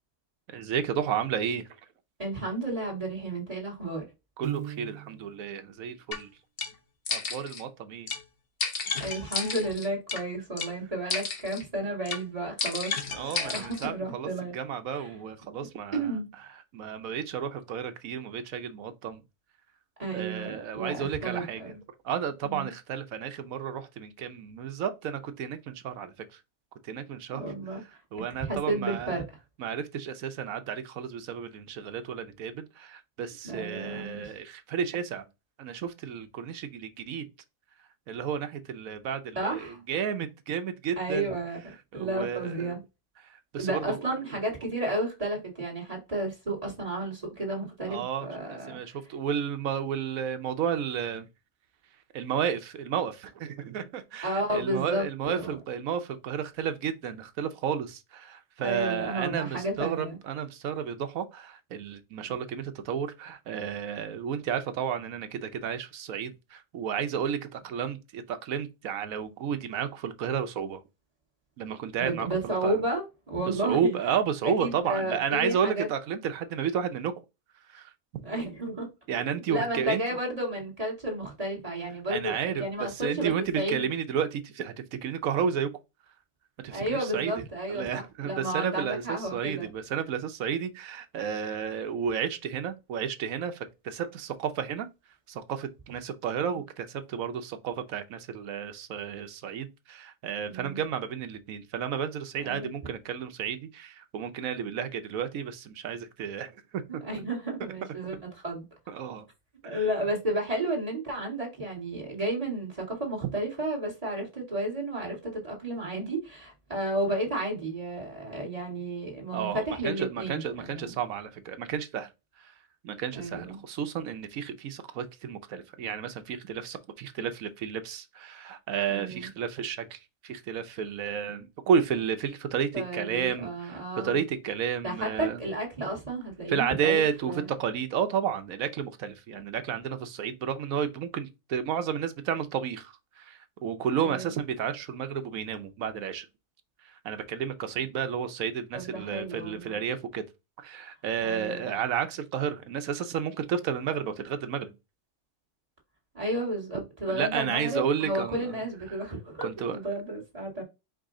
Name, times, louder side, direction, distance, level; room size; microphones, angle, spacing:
voice 1, 0.5-1.6 4.4-6.3 7.1-8.1 13.1-16.1 16.7-19.2 20.1-21.6 22.0-26.1 26.9-27.4 28.1-29.2 29.6-35.2 35.6-37.3 38.1-41.3 41.9-42.8 43.5-44.0 47.9-51.3 52.1-70.8 71.6-72.8 73.5-77.1 77.7-77.9 79.1-80.0 82.1-85.7 86.6-87.3 87.7-94.9 95.3-107.0 108.9-109.3 109.6-109.8 119.3-122.1 122.8-135.4 136.5-146.3 147.0-150.2 150.6-154.7 157.1-158.6 159.4-159.8, right 8 dB, 70° right, 1.1 m, -32 dB
voice 2, 2.2-4.0 9.0-14.5 14.9-15.1 15.9-16.3 20.0-21.8 22.4-22.7 27.3-27.8 28.4-29.2 33.4-34.3 39.4-39.8 41.0-41.6 41.9-42.8 43.6-48.8 54.2-55.6 58.6-60.2 72.0-74.0 74.4-75.9 78.2-78.9 79.2-83.9 86.7-89.7 96.4-96.6 100.5-100.8 102.4-102.8 107.0-108.6 109.6-120.9 123.1-123.6 128.9-129.3 132.7-134.2 134.8-137.5 143.9-144.4 148.7-149.8 151.2-151.7 156.1-159.5 159.7-160.6, right 1 dB, 25° right, 1.9 m, -32 dB
Piano, 4.4-5.4, right 12 dB, 90° right, 1.1 m, -37 dB
sound 1, 6.1-6.2 6.6-6.7 7.1-7.6 8.1-8.2 8.6-10.2 10.6-10.7 11.1-11.6 12.1-12.2 12.6-13.9, left 4 dB, 45° left, 1.0 m, -32 dB
5.2 x 2.7 x 3.7 m
omnidirectional pair, 1.6 m